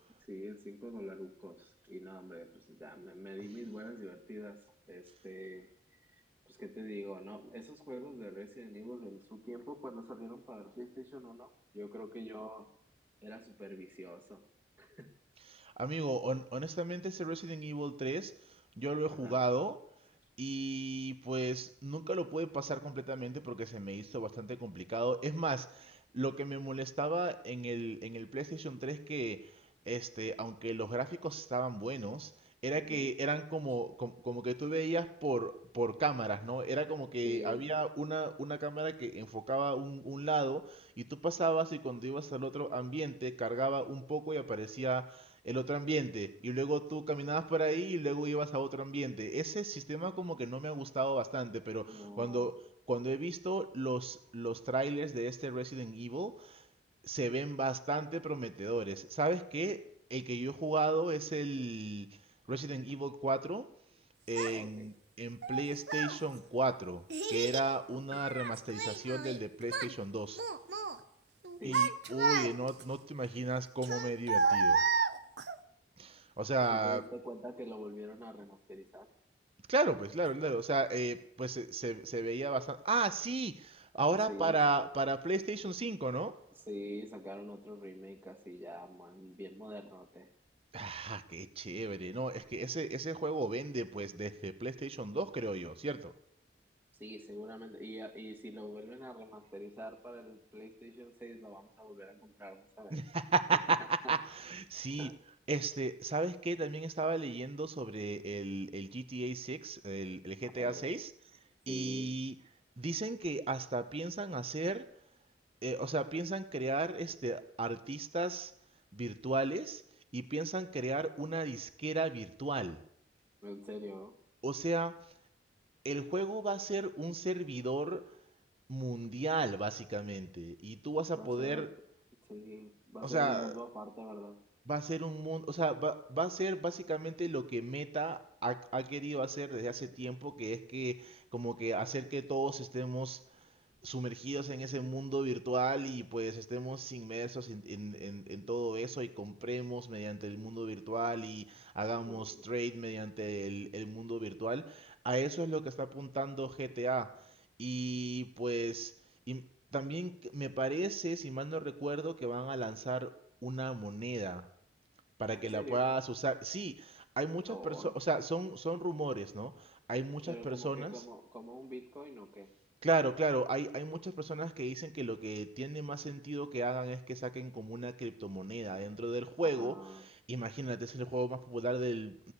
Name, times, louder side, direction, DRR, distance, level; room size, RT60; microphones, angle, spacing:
voice 1, 0.3-4.6 4.9-12.7 13.2-14.4 14.8-15.1 19.1-19.4 32.7-33.1 37.2-37.7 51.9-52.6 64.5-64.9 67.9-68.2 71.6-71.8 76.7-79.1 84.3-84.6 86.7-90.3 97.0-103.0 104.0-104.1 104.7-105.1 110.4-111.0 111.7-112.1 123.4-124.1 131.1-131.7 132.2-134.4 152.1-152.5 165.3-165.8 167.5-167.9 170.3-172.5 179.4-180.1, equal, 10° right, 3 dB, 1.6 m, -46 dB
voice 2, 15.5-18.3 18.8-19.8 20.4-29.6 29.9-32.3 32.6-52.5 52.9-56.6 57.0-59.8 60.1-62.1 62.5-63.7 64.3-70.4 71.6-74.8 76.0-77.0 79.7-86.3 90.7-96.1 102.9-105.1 105.5-111.1 111.7-112.3 112.8-114.8 115.6-118.5 118.9-119.8 120.1-122.8 124.4-124.9 125.8-128.0 128.7-131.7 133.0-133.5 134.7-143.2 143.8-157.3 157.6-158.9 159.3-159.4 159.7-163.1 163.4-164.5 165.2-171.0 172.8-179.8 180.0-182.3, right 2 dB, 30° right, 12 dB, 0.9 m, -35 dB
Child speech kid speaking, 64.3-64.5 65.4-66.2 67.1-67.7 68.1-69.4 69.6-69.9 70.4-71.0 71.4-72.8 73.8-75.5, right 5 dB, 75° right, 0.9 m, -31 dB
16.0 x 11.0 x 8.3 m, 0.73 s
head